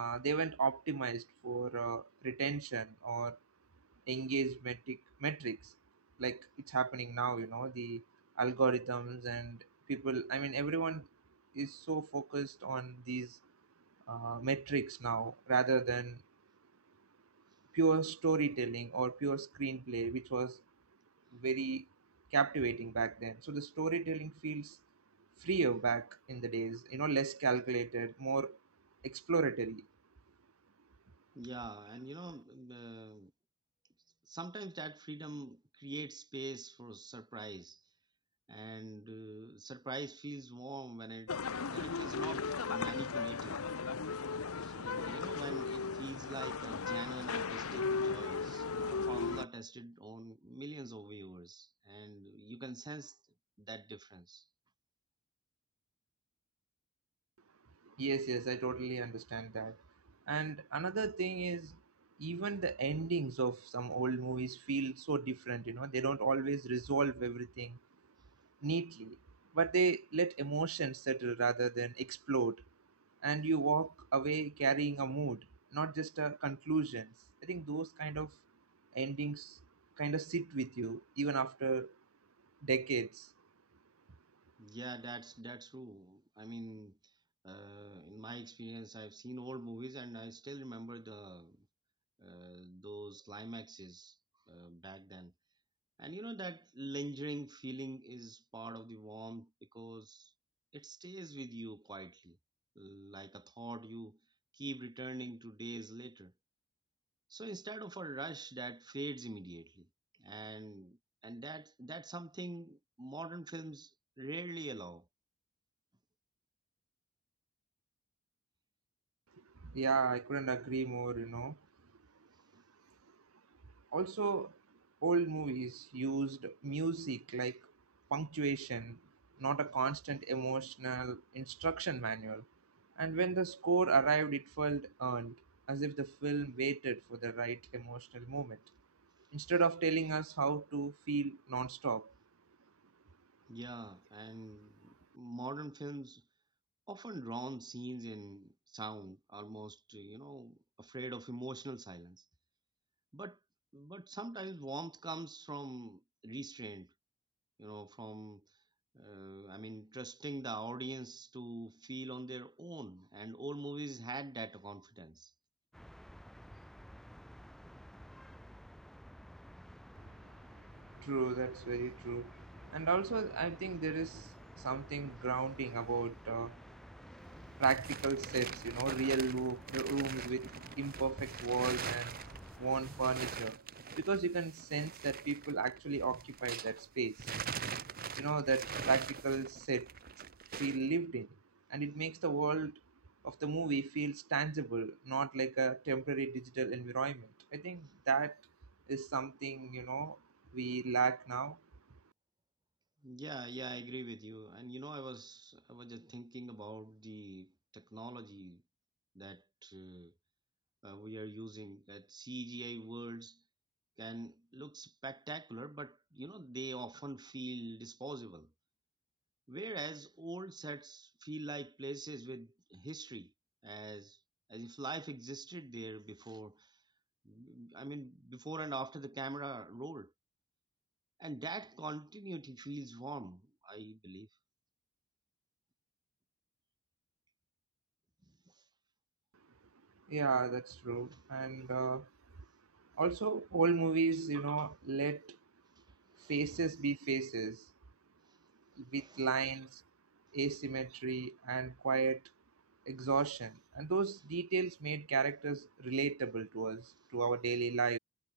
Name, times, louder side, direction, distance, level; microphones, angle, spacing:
voice 1, 0.0-3.4 4.1-5.7 6.2-8.0 8.4-11.1 11.5-13.4 14.1-16.2 17.7-20.6 21.3-21.8 22.3-24.8 25.4-28.6 29.0-29.9 58.0-59.8 60.3-61.8 62.2-67.8 68.6-69.2 69.5-72.6 73.2-75.4 75.7-77.1 77.4-78.3 78.9-79.6 80.0-81.9 82.6-83.3 119.6-121.6 123.9-124.6 125.0-127.6 128.1-129.0 129.4-132.4 133.0-135.4 135.7-138.6 139.3-142.1 171.0-172.3 172.7-174.3 174.6-176.6 177.6-180.5 180.8-182.2 182.6-183.6 184.0-187.3 188.1-189.9 190.6-191.3 191.7-192.8 193.2-198.4 198.9-200.2 200.5-201.6 240.1-242.1 242.9-245.4 246.3-247.7 248.8-249.8 250.3-252.2 252.9-258.0, right 5 dB, 85° right, 0.9 m, -34 dB
voice 2, 31.3-33.3 34.3-37.8 38.5-41.4 41.7-43.6 44.6-53.2 53.6-54.4 84.6-87.0 87.4-91.7 92.2-94.1 94.5-95.3 96.0-100.3 100.7-102.4 102.7-104.2 104.5-106.3 107.3-109.9 110.2-111.0 111.2-113.9 114.2-115.0 143.5-146.2 146.9-152.2 153.1-153.4 153.7-156.9 157.6-158.4 158.9-165.3 203.0-208.6 209.1-210.1 210.8-213.4 214.0-218.5 219.5-223.3 223.6-224.2 224.5-226.8 227.2-230.1 231.2-234.3 246.1-246.6 248.9-249.3, right 2 dB, 20° right, 1.2 m, -45 dB
sound 1, 41.3-49.5, left 4 dB, 85° left, 1.0 m, -36 dB
sound 2, 165.7-183.4, equal, ahead, 0.9 m, -53 dB
sound 3, 177.2-186.9 187.2-190.9, right 6 dB, 45° right, 1.1 m, -43 dB
head